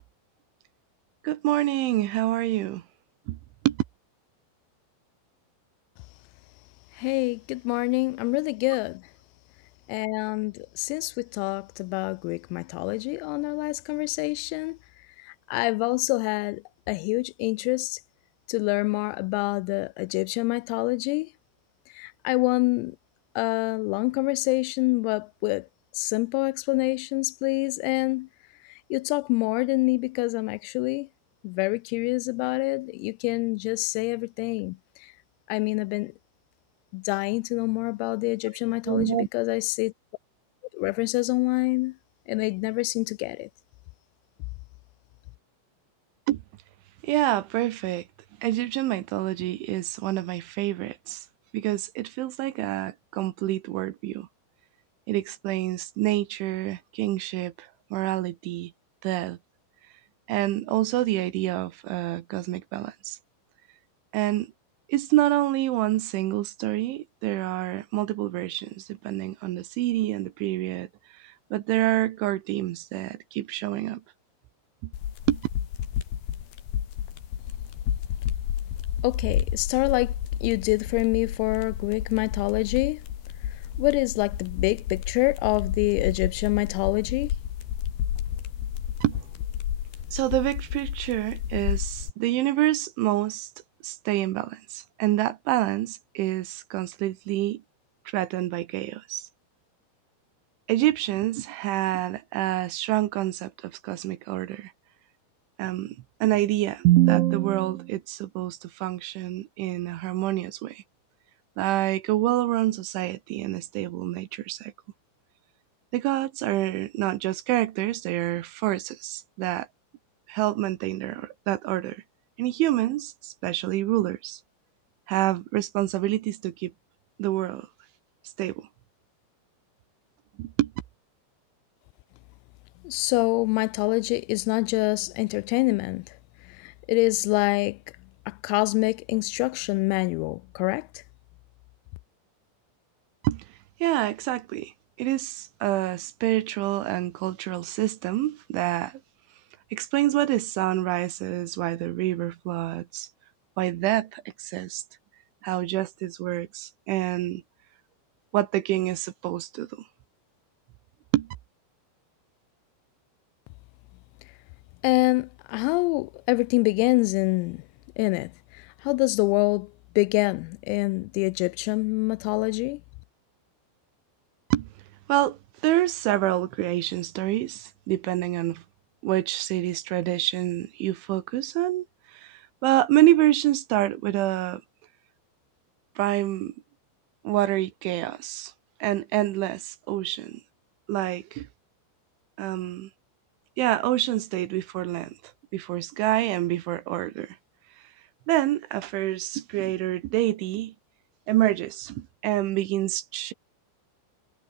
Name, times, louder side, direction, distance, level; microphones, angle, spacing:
voice 1, 1.2-2.8 3.3-3.4 3.7-3.8 38.9-39.3 46.3-46.4 47.0-48.0 48.4-51.2 51.5-54.3 55.1-58.7 59.0-59.4 60.3-63.2 64.1-64.5 64.9-70.9 71.2-74.0 74.8-74.9 75.3-75.4 89.0-89.2 90.1-93.5 93.8-97.6 98.1-99.3 100.7-104.7 105.6-106.0 106.2-110.8 111.6-114.7 115.9-119.7 120.3-122.0 122.4-124.4 125.1-126.7 127.2-127.7 128.4-128.7 130.4-130.7 143.2-143.4 143.8-144.7 145.0-149.0 149.7-153.1 153.6-154.8 155.4-157.4 158.3-159.7 161.1-161.3 174.5-174.7 175.1-175.4 175.6-178.6 179.0-181.9 182.1-184.6 186.0-186.5 187.2-188.5 188.8-190.4 190.9-191.5 192.4-192.9 193.6-195.2 195.5-197.4 198.3-200.7 201.3-203.3, right 15 dB, 75° right, 3.3 m, -26 dB
voice 2, 7.0-9.0 9.9-14.8 15.5-18.0 18.5-21.3 22.0-23.0 23.4-25.7 26.0-28.3 28.9-31.1 31.4-34.8 35.5-36.1 36.9-39.9 40.7-41.9 42.3-43.5 79.0-80.1 80.4-83.0 83.8-87.3 132.8-136.1 136.6-137.8 138.3-140.9 164.8-167.6 168.0-168.3 168.8-169.7 170.0-172.8, left 26 dB, 90° left, 3.3 m, -26 dB
sound 1, 74.9-92.1, left 10 dB, 60° left, 3.7 m, -31 dB
omnidirectional pair, 6.0 m